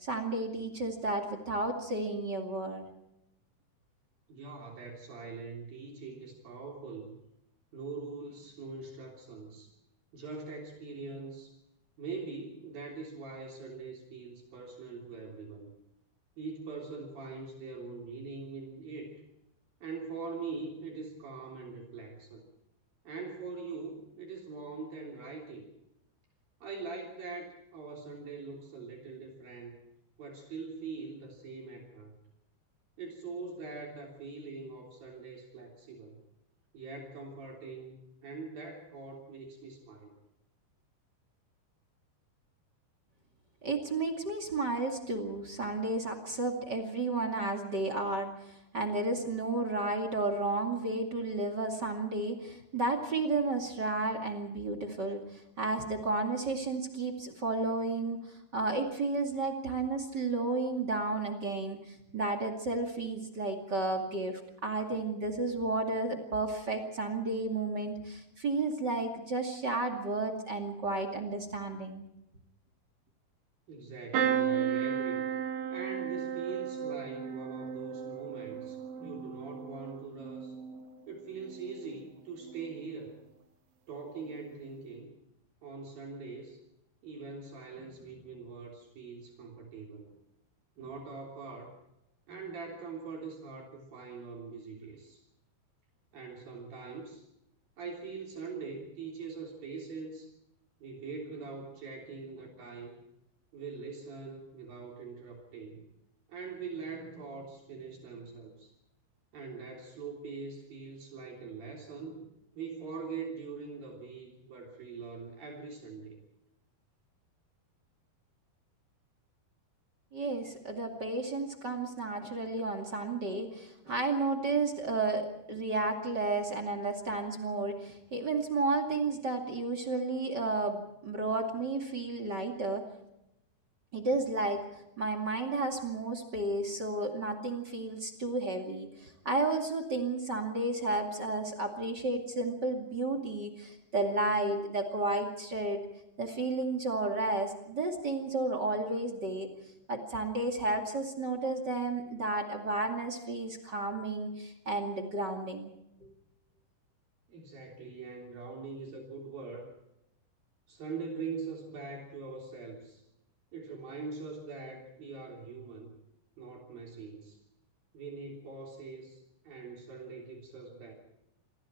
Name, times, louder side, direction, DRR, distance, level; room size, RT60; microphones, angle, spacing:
voice 1, 0.0-2.9 43.6-72.0 120.1-132.8 133.9-134.6 135.0-145.8 146.2-149.5 149.9-155.7 156.0-156.1, right 2 dB, 30° right, 7 dB, 2.4 m, -32 dB
voice 2, 4.3-7.2 7.7-9.7 10.1-11.6 12.0-15.7 16.4-19.2 19.8-22.5 23.1-25.7 26.6-29.8 30.2-32.2 33.0-36.2 36.7-40.1 73.7-75.3 75.7-80.6 81.1-83.2 83.9-85.1 85.6-86.6 87.0-90.1 90.8-91.7 92.3-95.2 96.1-97.2 97.8-100.3 100.8-103.0 103.5-105.8 106.3-108.7 109.3-112.3 112.6-116.2 157.3-159.7 160.7-163.0 163.5-165.9 166.4-167.4 167.9-170.9, right 4 dB, 65° right, -1 dB, 5.2 m, -43 dB
sound 1, 74.1-82.0 82.4-83.0 84.2-84.4 84.7-84.8, right 8 dB, 85° right, 4.1 m, -35 dB
28.5 x 22.0 x 4.5 m, 0.84 s
omnidirectional pair, 4.5 m